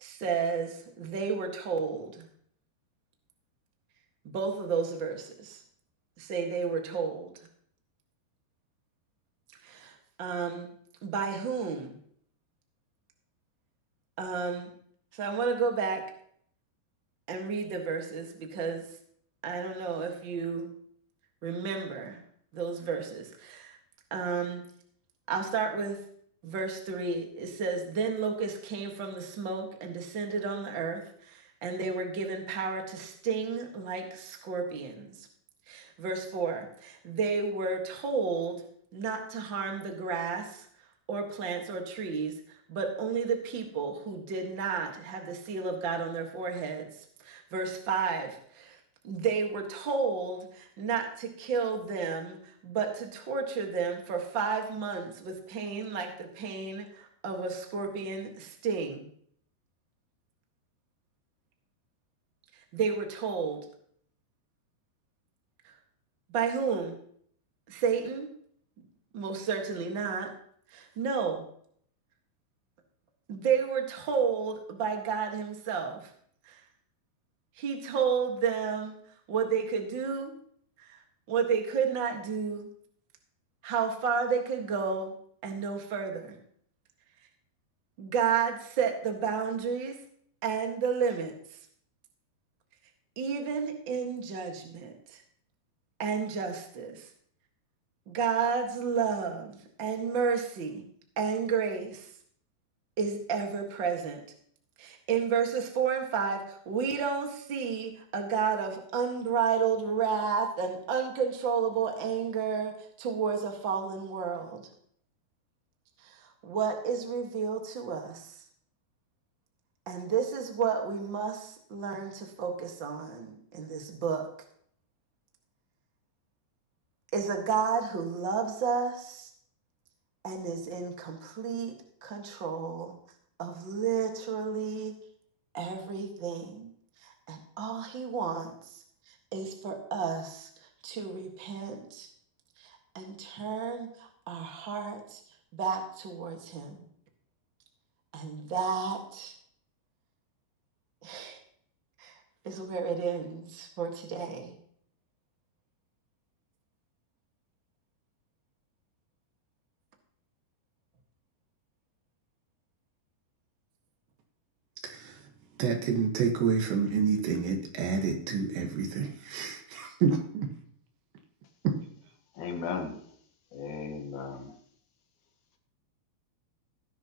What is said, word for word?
says they were told. Both of those verses say they were told. Um, by whom? Um, so I want to go back and read the verses because I don't know if you remember those verses. Um, I'll start with verse three. It says, then locusts came from the smoke and descended on the earth, and they were given power to sting like scorpions. Verse four, they were told not to harm the grass or plants or trees, but only the people who did not have the seal of God on their foreheads. Verse five, they were told not to kill them, but to torture them for five months with pain like the pain of a scorpion sting. They were told. By whom? Satan? Most certainly not. No. They were told by God himself. He told them what they could do, what they could not do, how far they could go, and no further. God set the boundaries and the limits. Even in judgment and justice, God's love and mercy and grace is ever present. In verses four and five, we don't see a God of unbridled wrath and uncontrollable anger towards a fallen world. What is revealed to us, and this is what we must learn to focus on in this book, is a God who loves us and is in complete control of literally everything. And all he wants is for us to repent and turn our hearts back towards him. And that is where it ends for today. That didn't take away from anything. It added to everything. Amen. Amen.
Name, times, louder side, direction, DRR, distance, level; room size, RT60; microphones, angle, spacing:
voice 1, 0.0-2.3 4.2-5.6 6.2-7.3 9.6-10.7 11.0-12.0 14.2-14.7 15.1-16.0 17.3-18.9 19.4-20.7 21.4-22.2 22.5-23.8 24.1-24.6 25.3-26.0 26.4-35.3 35.7-38.6 38.9-40.7 41.1-48.8 49.0-59.1 62.7-63.6 66.3-67.0 67.7-68.3 68.8-68.9 69.1-70.3 70.7-71.4 73.3-76.1 76.4-76.6 77.6-79.0 79.3-80.3 80.8-81.0 81.3-82.7 83.6-85.1 85.4-86.4 88.0-90.0 90.4-91.6 93.2-95.2 96.0-97.1 98.1-100.9 101.2-102.1 103.0-104.2 104.8-114.7 116.0-118.4 119.9-124.3 127.1-129.3 130.2-133.0 133.4-134.9 135.5-136.7 137.0-142.1 142.6-145.2 145.5-146.8 148.1-149.3 151.0-151.4 152.0-152.1 152.4-154.6, right 6 dB, 55° right, 3 dB, 1.3 m, -32 dB
voice 2, 164.8-165.2 165.6-170.5, right 6 dB, 90° right, 2 dB, 3.8 m, -29 dB
voice 3, 172.3-173.0 173.5-174.6, left 5 dB, 55° left, 1 dB, 3.0 m, -36 dB
17.0 x 11.5 x 3.0 m, 0.62 s
omnidirectional pair, 4.9 m